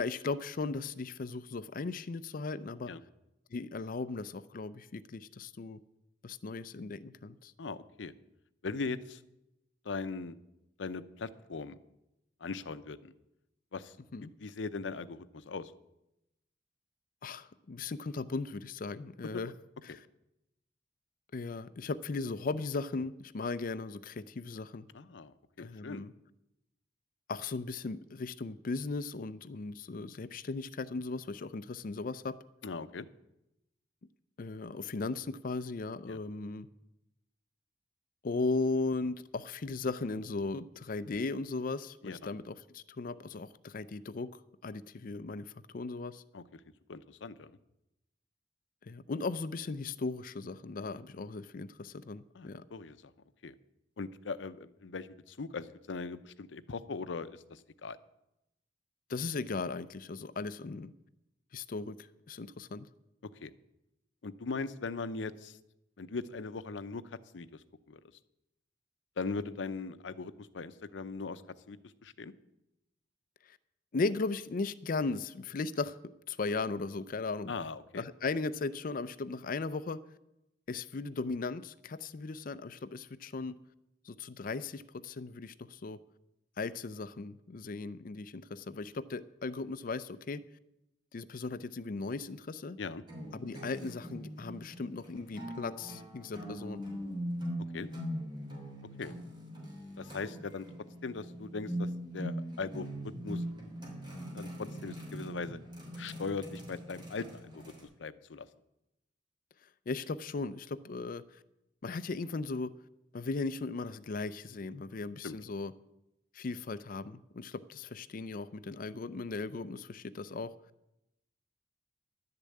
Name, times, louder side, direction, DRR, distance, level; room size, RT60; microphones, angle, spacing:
voice 1, 0.0-2.9 3.5-5.8 6.2-7.5 14.1-14.3 17.2-19.5 19.8-20.0 21.3-24.9 25.6-26.1 27.3-32.4 34.4-36.7 38.2-46.2 48.8-52.6 59.1-60.9 61.5-62.9 73.5-73.6 73.9-76.0 76.3-77.5 77.9-80.0 80.7-83.6 84.0-86.0 86.6-90.4 91.1-92.8 93.3-96.8 109.9-111.2 111.8-112.7 113.1-115.7 116.3-120.5, left 3 dB, 50° left, 15 dB, 0.4 m, -37 dB
voice 2, 7.6-8.1 8.6-9.2 9.8-10.4 10.8-11.8 12.4-13.1 13.7-14.0 14.4-15.7 19.9-20.0 24.9-26.0 32.6-33.1 36.1-36.2 42.0-42.4 46.3-46.6 46.9-47.5 52.3-53.1 53.4-53.5 54.0-58.0 63.4-63.5 64.2-65.6 66.0-68.0 69.2-71.4 71.7-72.3 77.5-78.0 92.8-93.0 97.7-97.9 99.0-99.1 100.0-100.7 101.0-103.4 104.3-105.6 106.0-107.7 108.0-108.5 115.2-115.4, left 4 dB, 90° left, 14 dB, 0.6 m, -40 dB
sound 1, 93.1-107.8, equal, 25° right, 3.4 m, -41 dB
11.5 x 6.8 x 8.6 m, 0.89 s
head